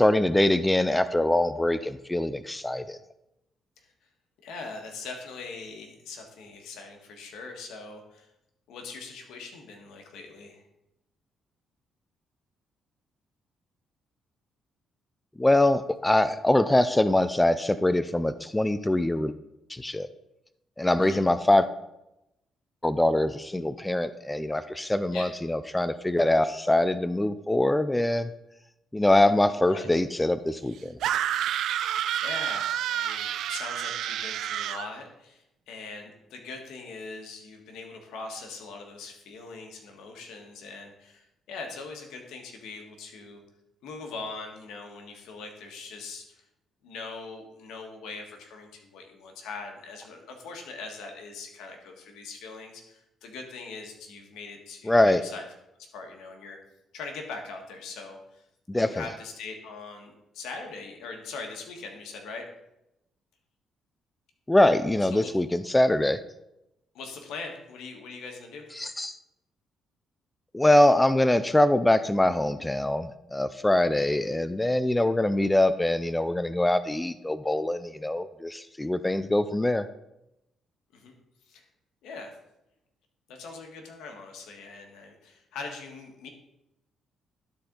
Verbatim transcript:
Starting a date again after a long break and feeling excited. Yeah, that's definitely something exciting for sure. So, what's your situation been like lately? Well, I over the past seven months, I had separated from a twenty-three year relationship, and I'm raising my five-year-old daughter as a single parent. And you know, after seven Yeah, months, you know, trying to figure that out, decided to move forward, and you know, I have my first nice. date set up this weekend. Yeah, I mean, sounds like you've been through a lot. And the good thing is you've been able to process a lot of those feelings and emotions. And yeah, it's always a good thing to be able to move on, you know, when you feel like there's just no no way of returning to what you once had. And as un- unfortunate as that is to kind of go through these feelings, the good thing is you've made it to the other Right, side for the most part, you know, and you're trying to get back out there. So you have definitely. this date on Saturday, or sorry, this weekend, you said, right? Right, you know, So this weekend, Saturday. what's the plan? What do you what are you guys gonna do? Well, I'm gonna travel back to my hometown uh, Friday, and then you know we're gonna meet up, and you know we're gonna go out to eat, go bowling, you know, just see where things go from there. Hmm. Yeah, that sounds like a good time, honestly. And uh, how did you m- meet?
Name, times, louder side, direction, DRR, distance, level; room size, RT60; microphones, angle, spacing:
voice 1, 0.0-3.0 15.4-19.3 19.7-20.1 20.8-21.7 22.8-28.3 28.9-30.9 54.9-55.2 58.7-59.0 64.5-66.2 68.8-69.1 70.5-79.9, left 1 dB, 10° left, 13 dB, 0.4 m, -23 dB
voice 2, 3.8-4.1 4.4-8.3 8.7-10.6 21.0-21.2 25.1-25.3 29.7-29.9 31.8-43.4 43.8-46.4 46.8-55.5 55.9-56.6 56.9-58.4 58.8-62.4 65.1-65.3 66.9-68.6 80.9-81.1 81.4-81.6 82.0-82.3 83.3-86.3, left 4 dB, 85° left, 3 dB, 1.5 m, -41 dB
sound 1, 31.0-34.9, right 10 dB, 80° right, 0.3 m, -29 dB
12.0 x 4.3 x 3.9 m, 0.87 s
cardioid pair, 90°, 0 cm